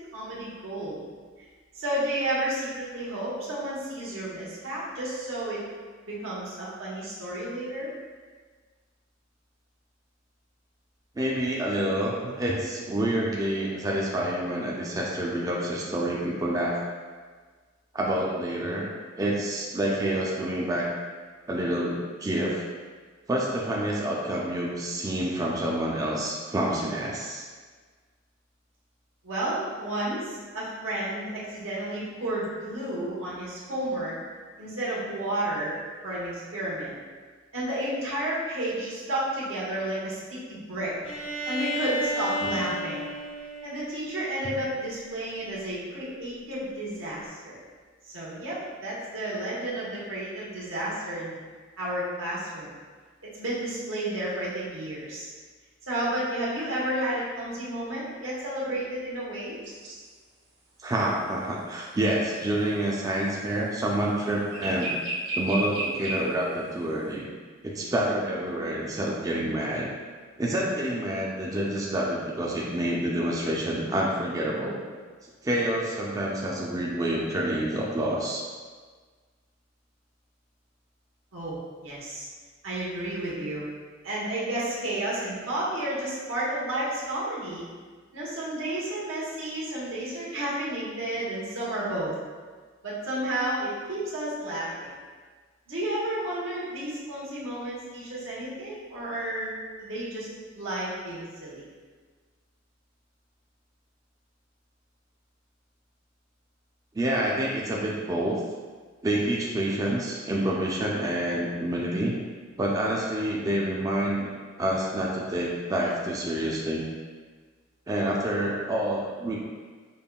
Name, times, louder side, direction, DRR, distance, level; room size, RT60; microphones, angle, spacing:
voice 1, 0.1-1.0 1.7-5.6 6.1-7.9 29.2-34.1 34.6-35.7 36.0-37.0 37.5-40.9 41.4-43.1 43.6-47.6 48.0-51.4 51.8-52.7 53.3-55.3 55.9-59.6 81.3-82.2 82.6-83.6 84.0-87.6 88.1-92.1 92.8-94.9 95.7-100.3 100.5-101.6, right 1 dB, 90° right, -7 dB, 1.0 m, -31 dB
voice 2, 11.2-16.8 17.9-18.9 19.2-20.9 21.5-22.6 23.3-27.5 42.4-42.6 60.8-64.9 65.3-67.3 67.6-69.9 70.4-74.8 75.4-78.4 106.9-108.4 109.0-112.1 112.6-114.3 114.6-116.9 117.9-119.4, right 1 dB, 20° right, -3 dB, 0.3 m, -28 dB
Bowed string instrument, 41.0-44.8, equal, 90° left, 0.8 m, -33 dB
sound 1, 59.6-60.0 64.5-66.3, right 1 dB, 60° right, 0.9 m, -31 dB
5.2 x 2.2 x 2.2 m, 1.5 s
head